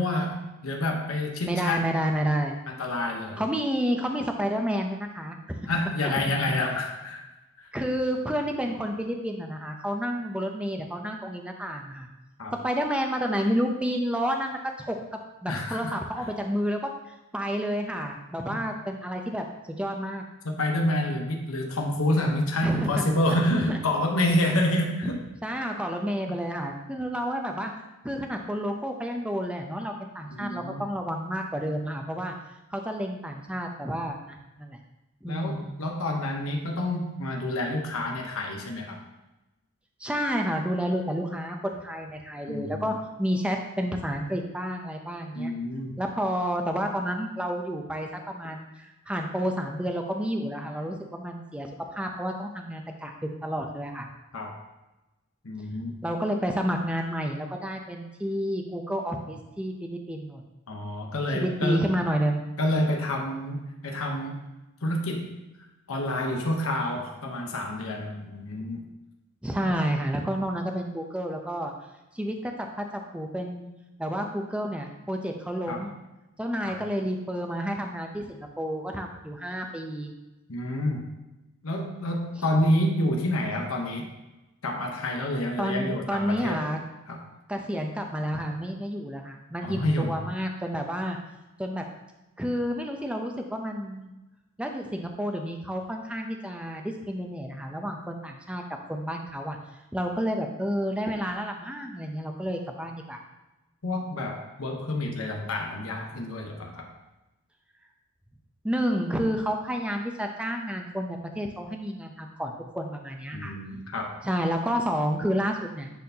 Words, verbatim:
มั่วหรือแบบไปชิดไม่ได้ชันไม่ได้ไม่ได้อันตรายเลยเขามีเขามีสไปเดอร์แมนด้วยนะคะอ่ะยังไงยังไงอ่ะคือเพื่อนที่เป็นคนฟิลิปปินส์อะนะคะเขานั่งบนรถเมล์แต่เขานั่งตรงริมหน้าต่างอะค่ะสไปเดอร์แมนมาจากไหนไม่รู้ปีนล้อนั่นแล้วก็ฉกกับแบบโทรศัพท์เขาเอาไปจากมือแล้วก็ไปเลยค่ะแบบว่าเป็นอะไรที่แบบสุดยอดมากสไปเดอร์แมนหรือมิหรือทอมครูซอะมิชชั่น impossible เกาะรถเมล์อะไรอย่างเงี้ยใช่ค่ะเกาะรถเมล์ไปเลยค่ะคือเราให้แบบว่าคือขนาดคนโลคอลเขายังโดนเลยเนาะเราเป็นต่างอืชาติเราก็ต้องระมวังมากกว่าเดิมอะค่ะเพราะว่าเขาจะเล็งต่างชาติแต่ว่านะนั่นแหละอืแล้วม แล้วตอนนั้นนี้ก็ต้องมาดูแลลูกค้าในไทยใช่ไหมครับใช่ค่ะดูแลลูกแต่ลูกค้าคนไทยในไทยอืเลยแล้วก็มมีแชทเป็นภาษาอังกฤษบ้างอะไรบ้างอืเงี้ยแล้วพมอแต่ว่าตอนนั้นเราอยู่ไปสักประมาณผ่านโปรสามเดือนเราก็ไม่อยู่แล้วค่ะเรารู้สึกว่ามันเสียสุขภาพเพราะว่าต้องทำงานแต่กะดึกตลอดเลยค่ะครับอืมเราก็เลยไปสมัครงานใหม่แล้วก็ได้เป็นที่ Google Office ที่ฟิลิปปินส์นู่นอ๋อก็เลยชีวิตก็ดีขึ้นมาหน่อยนึง ก็เลยไปทำไปทำธุรกิจออนไลน์อยู่ชั่วคราวประมาณสามเดือนอืมใช่ค่ะแล้วก็นอกนั้นก็เป็น Google แล้วก็ชีวิตก็จับพลัดจับผลูเป็นแบบว่า Google เนี่ยโปรเจกต์เขาคล้มรับเจ้านายก็เลยรีเฟอร์มาให้ทำงานที่สิงคโปร์ก็ทำอยู่ห้าปีอืมแล้วแล้วตอนนี้อยู่ที่ไหนครับตอนนี้กลับมาไทยแล้วหรือยังตอนหรือยังอยู่ตอต่างประเทศนนี้อ่ะครับเกษียณกลับมาแล้วค่ะไม่ไม่อยู่แล้วค่ะมันอิ่มอ๋อไม่อยู่ตัวมากจนแบบว่าจนแบบคือไม่รู้สิเรารู้สึกว่ามันแล้วอยู่สิงคโปร์เดี๋ยวนี้เขาค่อนข้างที่จะ discriminate นะคะระหว่างคนต่างชาติกับคนบ้านเขาอ่ะเราก็เลยแบบเออได้เวลาแล้วละมั้งอะไรเงี้ยเราก็เลยกลับบ้านดีกว่า พวกแบบ work permit อะไรต่างๆมันยากขึ้นด้วยหรือเปล่าครับหนึ่งคือเขาพยายามที่จะจ้างงานคนในประเทศเขาให้มีงานทำก่อนทุกคนประมาณเนี้ยอืค่ะมครับใช่แล้วก็สองคือล่าสุดเนี่ย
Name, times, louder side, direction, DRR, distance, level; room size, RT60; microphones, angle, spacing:
voice 1, 0.0-1.8 2.7-3.4 5.7-7.2 7.6-7.7 12.4-12.5 15.5-16.0 20.4-25.2 26.3-26.4 30.3-30.8 35.3-39.0 42.5-42.9 45.3-46.0 54.3-54.6 55.4-56.0 60.7-61.9 62.6-64.4 64.8-65.4 65.9-68.9 69.6-69.8 75.7-75.8 76.6-76.8 80.5-81.0 81.6-84.1 84.6-86.6 87.1-87.2 89.6-90.2 103.8-106.9 113.3-114.2, left 1 dB, 75° left, 2 dB, 1.0 m, -28 dB
voice 2, 1.5-2.6 3.4-5.6 6.0-6.1 7.7-12.1 12.6-20.2 22.6-23.0 23.7-23.8 25.4-27.7 28.0-32.3 32.7-34.8 35.2-35.7 40.0-45.5 46.0-54.1 56.0-60.4 61.3-62.4 69.4-71.7 72.1-73.7 74.0-76.0 76.4-80.1 85.6-86.8 87.5-91.2 91.6-91.8 92.4-94.1 94.6-98.6 98.9-99.6 99.9-103.2 108.6-113.5 114.2-115.9, equal, 5° right, 2 dB, 0.6 m, -30 dB
10.0 x 4.1 x 2.8 m, 1.0 s
head